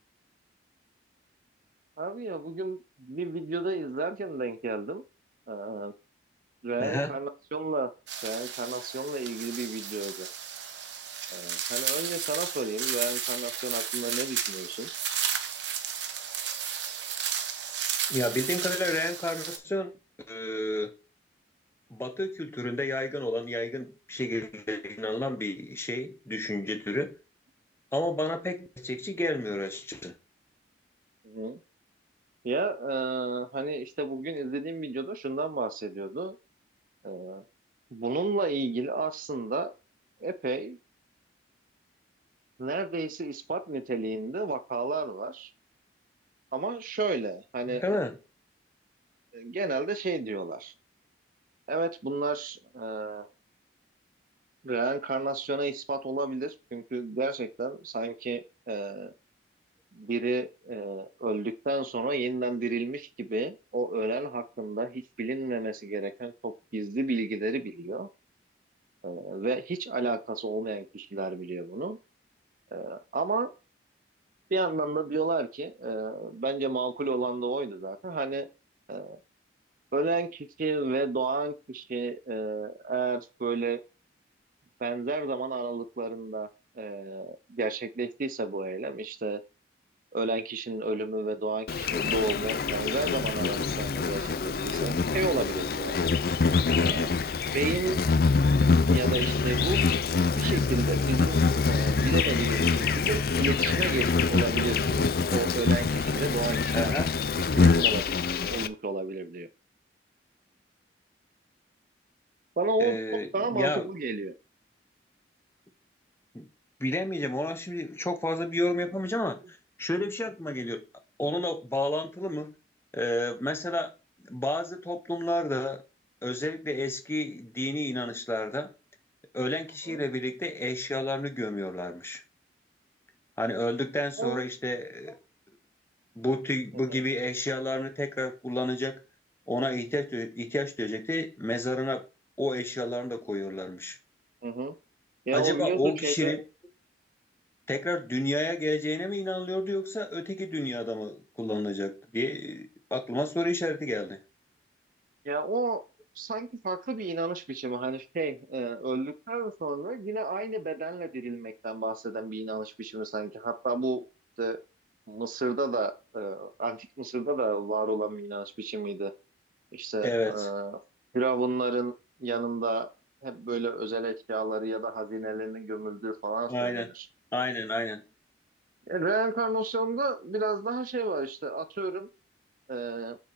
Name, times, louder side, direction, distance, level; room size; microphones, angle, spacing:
voice 1, 2.0-5.0 5.5-5.9 6.6-7.9 8.2-10.3 11.3-14.9 31.2-31.6 32.4-36.4 37.0-37.4 37.9-39.7 40.2-40.8 42.6-45.5 46.5-48.0 49.3-50.7 51.7-53.3 54.6-59.1 59.9-68.1 69.0-72.0 72.7-73.5 74.5-78.5 78.9-79.2 79.9-83.8 84.8-86.5 86.7-89.4 90.1-96.0 96.8-97.1 97.5-98.0 98.9-99.8 100.3-105.1 105.3-107.0 107.6-108.2 108.5-109.5 112.6-113.0 113.3-114.3 129.9-130.0 134.2-134.4 136.9-137.0 144.4-144.7 145.3-146.3 155.2-155.8 156.2-164.0 164.4-164.6 165.1-169.1 169.7-170.8 171.1-171.9 172.2-172.9 173.2-177.1 178.9-182.1 182.7-183.2, right 3 dB, 50° right, 0.6 m, -31 dB
voice 2, 6.8-7.1 18.1-19.9 20.3-20.9 21.9-27.2 27.9-30.2 47.7-48.2 106.7-107.1 112.8-113.9 116.3-116.5 116.8-120.8 121.2-122.5 122.9-123.9 124.3-125.8 126.2-128.7 129.3-132.2 133.4-135.2 136.2-139.0 139.5-142.1 142.4-144.0 145.3-146.4 147.7-154.2 170.0-170.5 176.5-176.9 177.3-178.0, left 1 dB, 15° left, 0.8 m, -31 dB
sound 1, 8.1-19.6, right 9 dB, 85° right, 1.0 m, -33 dB
Insect, 91.7-108.7, left 4 dB, 55° left, 0.5 m, -25 dB
6.7 x 4.9 x 4.5 m
head